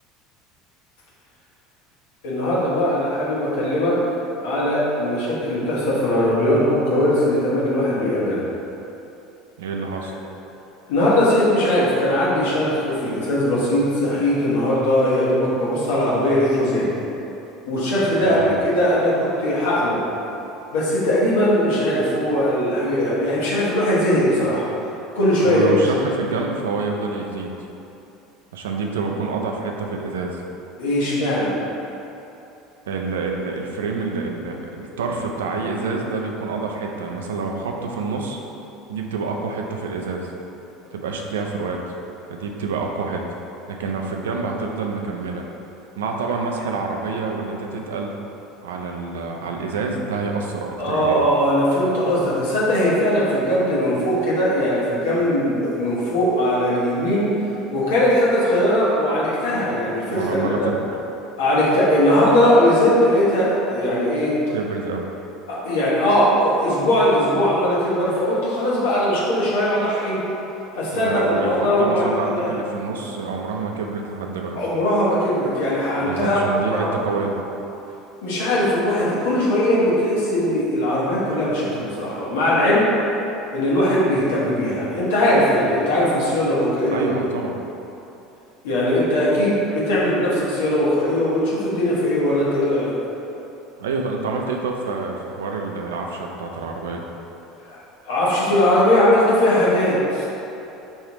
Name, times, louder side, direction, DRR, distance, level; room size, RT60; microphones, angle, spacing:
voice 1, 2.2-3.9 4.4-8.4 10.9-16.9 17.7-20.0 20.7-24.6 25.1-25.7 30.8-31.5 50.8-57.3 57.7-60.7 61.4-64.3 65.5-70.2 70.7-72.0 72.3-72.5 74.5-76.4 76.7-77.0 78.2-82.9 83.5-87.1 88.6-92.9 97.7-97.8 98.1-100.3, left 1 dB, 75° left, -8 dB, 1.2 m, -20 dB
voice 2, 9.6-10.1 18.2-18.6 25.4-27.5 28.5-30.4 32.9-38.4 38.9-40.3 40.9-41.8 42.3-43.2 43.7-45.4 45.8-48.1 48.6-51.2 60.1-60.8 64.5-65.0 70.9-74.6 76.0-77.3 86.9-87.6 93.8-97.0, right 4 dB, 80° right, 1 dB, 0.4 m, -27 dB
4.4 x 3.3 x 2.9 m, 3.0 s
hypercardioid pair, 75°, 0 cm